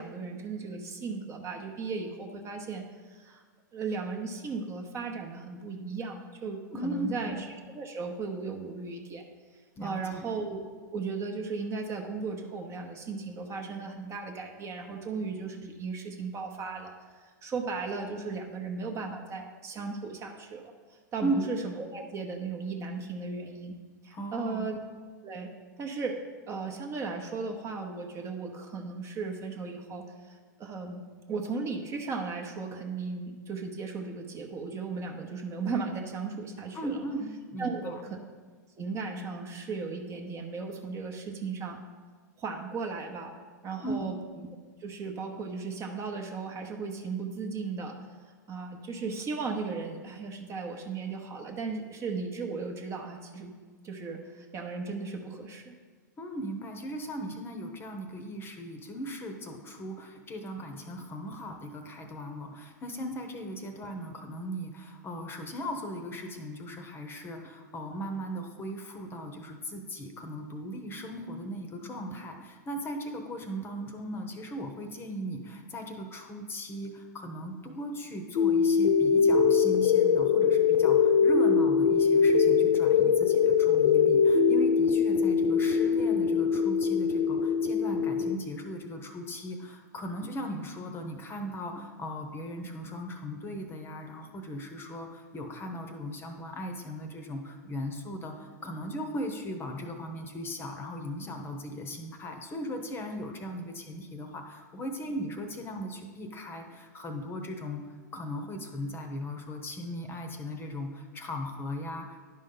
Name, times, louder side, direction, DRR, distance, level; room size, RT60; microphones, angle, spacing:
voice 1, 0.0-3.4 3.7-9.2 9.8-10.6 10.9-16.9 17.2-23.7 24.0-24.8 25.2-25.5 25.8-26.2 26.5-31.0 31.3-37.0 37.6-38.2 38.8-41.8 42.4-43.3 43.6-44.5 44.8-47.9 48.5-53.5 53.8-55.7, right 4 dB, 30° right, 3 dB, 0.9 m, -36 dB
voice 2, 6.7-7.3 9.8-10.3 21.2-21.5 24.1-24.7 36.7-38.0 43.8-44.1 56.2-107.8 108.1-112.2, equal, 20° left, 5 dB, 0.9 m, -38 dB
sound 1, 78.3-88.3, left 6 dB, 65° left, 0.9 m, -22 dB
10.5 x 5.2 x 3.9 m, 1.5 s
hypercardioid pair, 120°, 10 cm